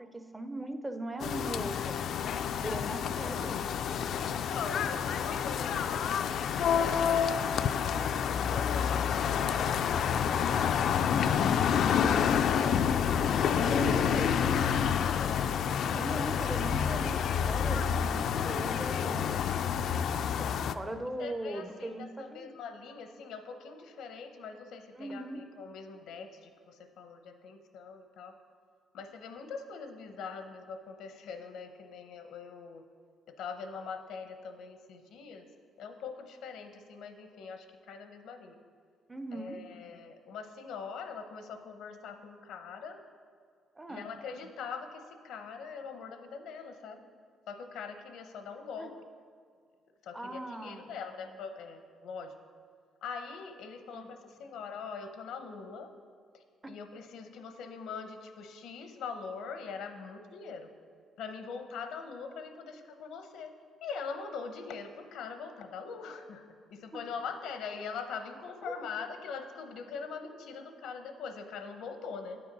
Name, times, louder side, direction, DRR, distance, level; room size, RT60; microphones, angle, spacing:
voice 1, 0.0-2.0 2.6-3.6 13.6-14.4 15.9-19.4 20.1-22.5 25.0-25.4 39.1-39.6 43.8-44.1 48.8-48.9 50.1-51.2 53.9-54.1 56.6-56.7 66.9-67.0 68.7-68.9, right 1 dB, 10° right, 9 dB, 0.4 m, -39 dB
sound 1, 1.2-20.7, left 7 dB, 60° left, 0.3 m, -28 dB
voice 2, 3.0-3.7 4.1-6.1 6.7-10.2 10.9-12.8 13.9-15.3 21.2-28.3 28.9-32.8 33.4-35.5 35.8-38.6 39.3-43.0 43.9-47.0 47.5-48.9 50.0-52.3 53.0-55.9 56.3-60.7 61.2-63.5 63.8-66.4 66.7-72.4, left 5 dB, 85° left, 7 dB, 0.8 m, -43 dB
9.4 x 6.9 x 5.3 m, 2.1 s
cardioid pair, 155°, 0 cm